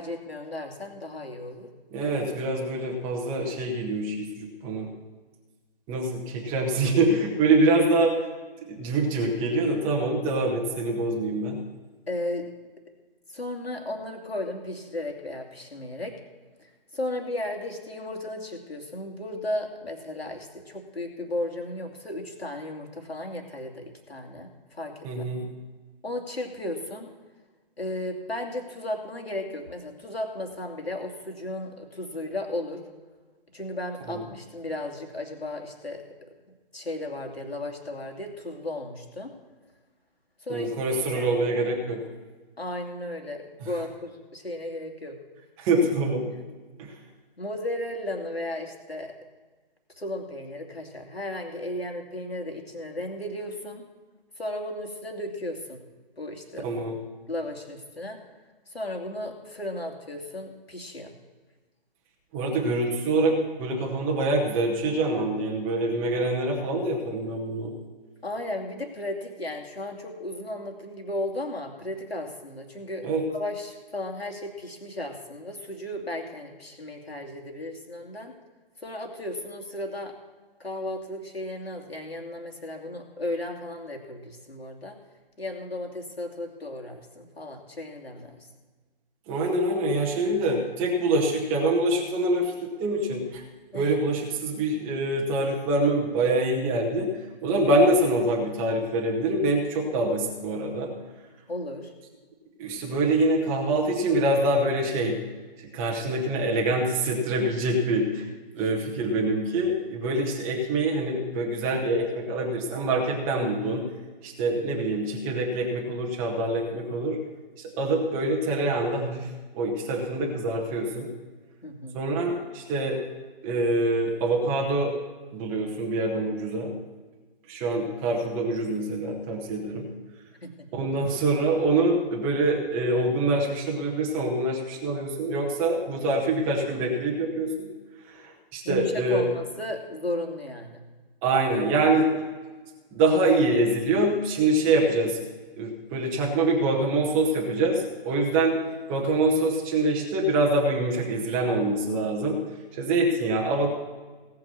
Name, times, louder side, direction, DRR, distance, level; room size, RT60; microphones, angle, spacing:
voice 1, 0.0-1.7 2.0-2.4 12.1-12.5 13.3-16.1 16.6-25.3 26.0-27.1 27.8-32.8 33.5-36.0 36.7-39.3 40.4-40.8 41.1-41.3 42.6-45.2 46.3-46.4 47.4-49.1 50.0-53.8 54.4-55.8 56.2-56.7 57.3-58.2 58.7-61.1 68.2-78.3 78.8-80.1 80.6-85.0 85.4-88.5 93.7-94.0 101.5-101.9 114.5-114.6 121.6-122.0 130.4-130.7 138.6-140.8, left 1 dB, 75° left, 2 dB, 2.7 m, -35 dB
voice 2, 1.9-4.9 5.9-8.1 8.7-11.6 25.0-25.5 34.1-34.2 40.5-42.0 45.6-46.3 46.8-46.9 56.6-57.0 62.3-67.7 73.0-73.2 89.3-92.5 92.8-93.4 93.7-97.1 97.4-100.9 102.6-105.2 105.7-108.3 108.5-113.8 114.2-117.2 117.8-119.3 119.5-121.1 121.9-123.0 123.4-124.9 125.3-126.7 127.5-129.9 130.7-137.7 138.0-139.3 141.2-142.1 142.9-145.2 145.6-148.6 148.9-152.4 152.8-153.7, right 2 dB, 5° right, -1 dB, 0.7 m, -25 dB
17.5 x 5.9 x 6.9 m, 1.3 s
figure-of-eight pair, 140°, 31 cm